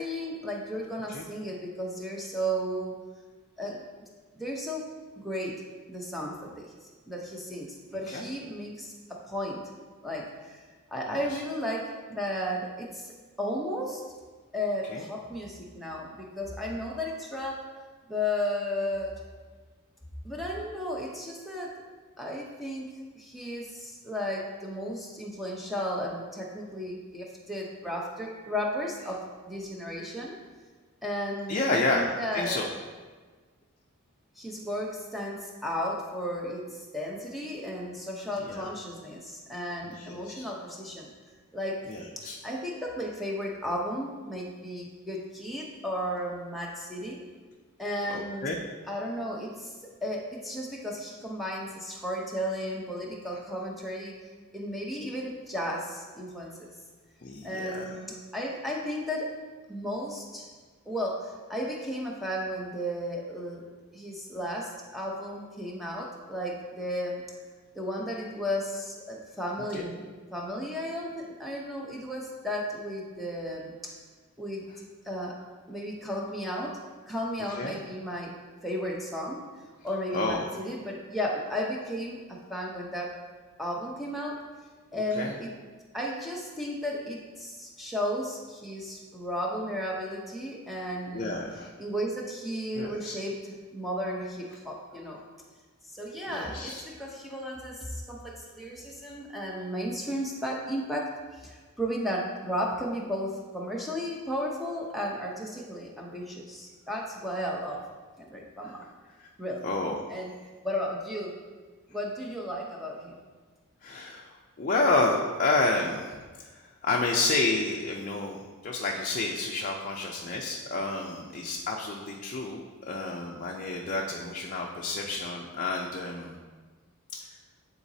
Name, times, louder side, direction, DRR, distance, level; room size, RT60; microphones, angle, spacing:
voice 1, 0.0-3.0 3.6-3.9 4.3-4.9 5.2-5.6 5.9-6.7 7.1-9.7 10.0-10.6 10.9-13.1 13.4-14.1 14.5-17.7 18.1-19.2 20.2-21.8 22.2-30.4 31.0-32.6 34.4-41.1 41.5-41.9 42.2-47.2 47.8-48.5 48.9-54.2 54.5-56.7 57.4-59.4 59.7-60.5 60.9-63.6 63.9-67.2 67.7-70.0 70.3-74.0 74.4-74.6 75.0-78.3 78.6-79.5 79.8-83.3 83.6-84.5 84.9-85.5 85.9-91.4 91.8-95.3 95.9-107.9 108.2-108.9 109.4-109.6 110.1-110.3 110.6-111.4 111.9-113.2, equal, ahead, -2 dB, 0.8 m, -34 dB
voice 2, 11.1-11.4 14.9-15.0 31.5-32.7 38.4-38.7 39.8-40.5 41.9-42.4 48.1-48.6 57.2-58.0 69.7-69.9 77.5-77.8 80.1-80.5 85.1-85.4 91.1-91.7 92.7-93.2 96.3-96.8 108.6-108.7 109.2-109.3 109.6-110.0 113.8-116.2 116.4-126.4, left 3 dB, 40° left, -1 dB, 0.5 m, -30 dB
10.0 x 4.0 x 2.8 m, 1.4 s
head